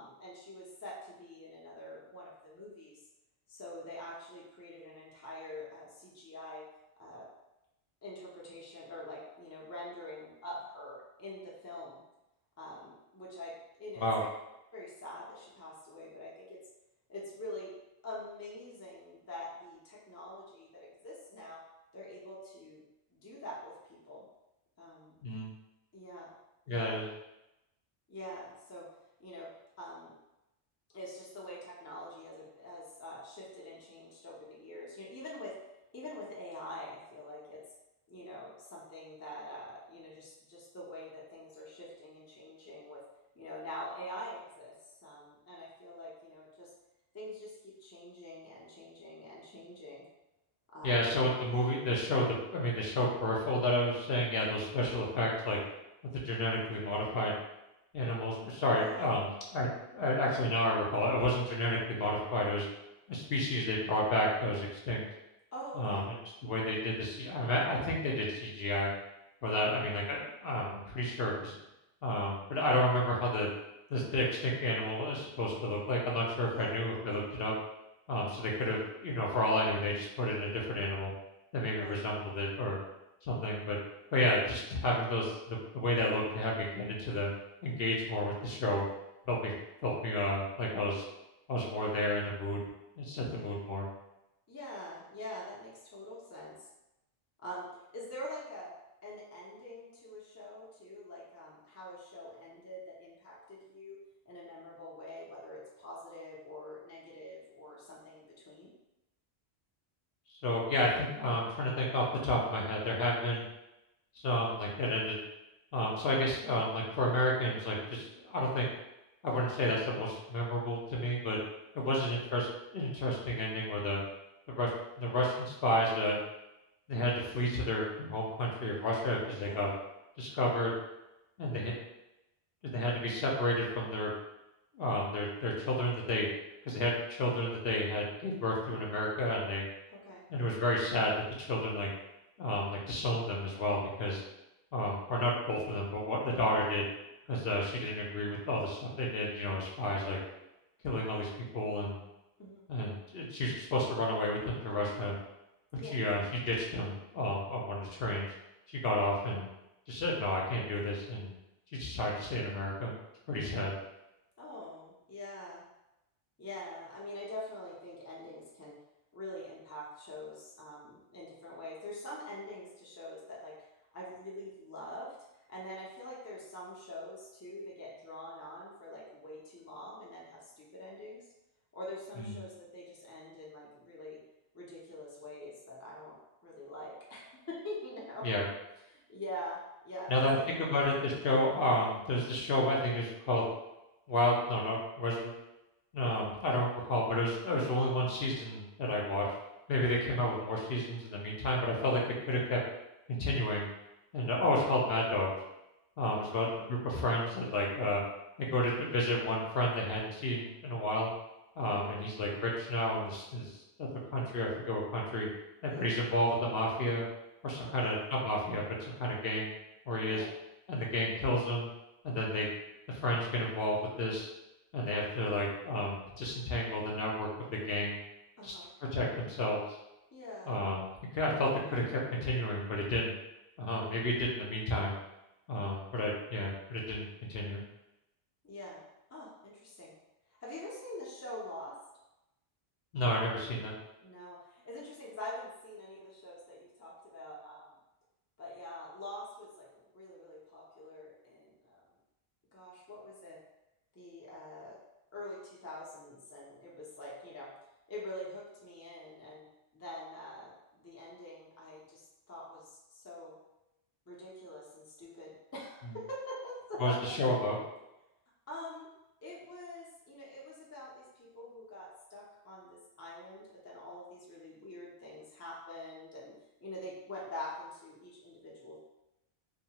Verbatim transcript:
and she was set to be in another one of the movies. So they actually created an entire uh, C G I uh, interpretation, or like, you know, rendering of her in the film, um, which I, you know, wow. It's very sad that she passed away, but I think it's it's really amazing that the technology that exists now, they're able to do that with people. Um, mm. Yeah. Yeah. Yeah. So, you know, um, it's just the way technology has has uh, shifted and changed over the years. You know, even with even with A I, I feel like it's, you know, something that uh, you know, just just the way that things are shifting and changing. With, you know, now A I exists, um, and I feel like, you know, just things just keep changing and changing and changing. Yeah, Um, so with the movie, the show, the I mean, the show Peripheral that I was saying, yeah, those special effects, like with the genetically modified animals. Sorry, yeah. um, I, I actually now I recall it. It wasn't genetically modified. It was a species they brought back that was extinct. Oh, okay. Um, and just the way they did the C, I, mean, I think they did C G I for that. I mean, like I- I'm pretty sure, it was, um, but I don't remember how the the, the extinct animal is supposed to look like. I'm not sure if I knew if I looked it up. Um, so they could have, you know, for all I knew, they just put in a different animal that maybe Right. resembled it or something. But but yeah, just having those the, the way that looked to have me get into the engage more with the show felt me felt me uh like I was I was more there in the mood and set the mood more. Yeah, yeah, that makes total sense. Um, is there like a an ending to a show too, like um, how a show ended that impacted you in a memorable way, whether it's positive or negative or something in between? So yeah, I think uh, I'm trying to think off the top of my head. There have been some like that ended. Um, so I guess um, like for Americans, like just I don't think I wouldn't say that's the most memorable to me, but it was an interest, interesting ending where the the, Rus- the Russian spies that they had to flee to their home country of Russia because they got discovered, and they had, they had to be separated from their um, their their children that they because they had children that they had gave birth to in America, and they Okay. and it was very sad that the children like um, like disowned them as well because um, or not both of them, but what the daughter did because uh, she didn't agree with all the stuff they did, you know, as spies like killing all these people and Mhm. and she was supposed to run away with them to Russia, but Yeah. she uh, she ditched them um, on one of the trains. She got off and just said, "No, I can't do this," and she decided to stay in America. It's pretty sad. Oh, yeah. Yeah, I mean, I definitely think endings can really impact shows um, in different ways. There's some endings to shows that like I really loved, and then I feel like there's some shows too that get drawn on for like way too long and then have stupid endings. Or there's some Mhm. shows that they just end in like really ridiculous ways that I don't really like. You know? Yeah. Yeah, yeah, Now because that I think about it, the show, um, there's the show I think is called Wild. No, no, was um, I don't recall, but it was it was only one season that I watched. Maybe they came out with more seasons in the meantime, but I felt like they could have kept continuing. And uh, oh, it's called Mad Dogs. Um, it's about a group of friends that like uh, they go to visit one friend they hadn't seen in a while, um, and he's like rich now in this, this other country. I forget what country, and but yeah, he's involved with the mafia or some kind of not mafia, but some kind of gang where he is, right. and the gang kills him, and then they the friends get involved with this, and they have to like um, disentangle the network with the gang just Uh-huh. to protect themselves. Yeah. Um, I kinda felt it could have kept continuing, but it didn't. Um, maybe it did in the meantime, um, but I yeah, but it didn't continue. Yeah. Oh, interesting. Have you ever seen the show Lost? No, I never seen that. No. It's interesting because I haven't seen any of the shows that you've talked about. Um, but yeah, Lost was like really, really popular in, um, gosh, what was it? The uh, early two thousands. And it was like, you know, it really hooked me in. And then uh, the ending I just thought was so ridiculous and stupid. Mm. What was the show about? Um, it was, you know, it was about these people who got stuck on this island, but then all of these really weird things happened, and you know, they went back into each individual.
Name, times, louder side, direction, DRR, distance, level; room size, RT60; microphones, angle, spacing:
voice 1, 0.0-3.0 3.5-6.6 7.0-7.3 8.0-12.0 12.6-13.5 13.8-14.1 14.7-16.6 17.1-17.7 18.0-21.6 21.9-22.8 23.1-23.7 24.0-24.2 24.8-25.2 25.9-26.3 26.7-27.0 28.1-28.9 29.2-29.5 29.8-30.1 30.9-35.5 35.9-37.6 38.1-43.0 43.4-44.7 45.0-46.7 47.1-50.0 50.7-51.1 54.8-55.0 58.7-59.1 62.3-62.4 65.5-66.0 69.6-69.8 76.5-76.8 81.7-81.9 93.2-93.6 94.5-96.7 97.4-98.7 99.0-104.0 104.3-108.7 121.8-122.0 129.3-129.6 140.0-140.2 152.4-152.6 155.7-156.0 163.4-163.7 164.4-165.6 166.4-168.8 169.1-173.7 173.9-181.2 181.7-184.2 184.5-186.1 186.4-188.4 188.8-189.6 189.8-190.5 206.2-206.5 211.7-211.9 215.7-215.9 217.6-217.9 220.1-220.3 228.4-228.7 230.1-230.5 233.8-234.1 238.4-238.8 239.1-239.9 240.3-241.7 244.0-247.7 248.4-251.8 252.5-253.4 253.9-254.8 255.1-257.5 257.9-259.4 259.7-262.0 262.3-263.4 264.1-267.1 268.5-268.9 269.2-276.3 276.6-278.8, left 1 dB, 20° left, -5 dB, 0.4 m, -45 dB
voice 2, 25.2-25.5 26.7-27.1 50.8-55.6 56.1-57.4 57.9-62.7 63.1-65.0 65.7-66.2 66.4-68.9 69.4-71.6 72.0-73.5 73.9-77.5 78.1-81.1 81.5-82.8 83.3-83.8 84.1-87.3 87.6-88.8 89.3-89.5 89.8-91.1 91.5-92.6 93.0-93.9 110.4-113.4 114.1-115.2 115.7-118.7 119.2-121.4 121.7-122.5 122.7-124.0 124.5-124.7 125.0-126.2 126.9-129.7 130.2-130.7 131.4-131.7 132.6-134.1 134.7-136.3 136.6-139.7 140.3-141.9 142.4-144.2 144.7-146.9 147.3-150.2 150.8-152.0 152.7-155.1 155.7-158.3 158.7-159.5 159.9-161.3 161.7-162.9 163.3-163.7 182.2-182.4 188.2-188.4 190.1-190.4 190.7-193.4 194.1-195.3 195.9-199.3 199.7-202.0 202.3-202.6 203.1-203.7 204.1-205.3 206.0-208.0 208.4-211.1 211.6-215.3 215.6-217.0 217.4-219.5 219.9-220.2 220.7-221.7 222.0-222.5 222.9-224.3 224.7-228.0 228.4-228.5 228.9-229.8 230.5-233.1 233.6-235.0 235.5-237.6 242.9-243.7 266.8-267.6, left 1 dB, 65° left, -2 dB, 0.8 m, -31 dB
2.6 x 2.3 x 2.8 m, 0.92 s
omnidirectional pair, 1.1 m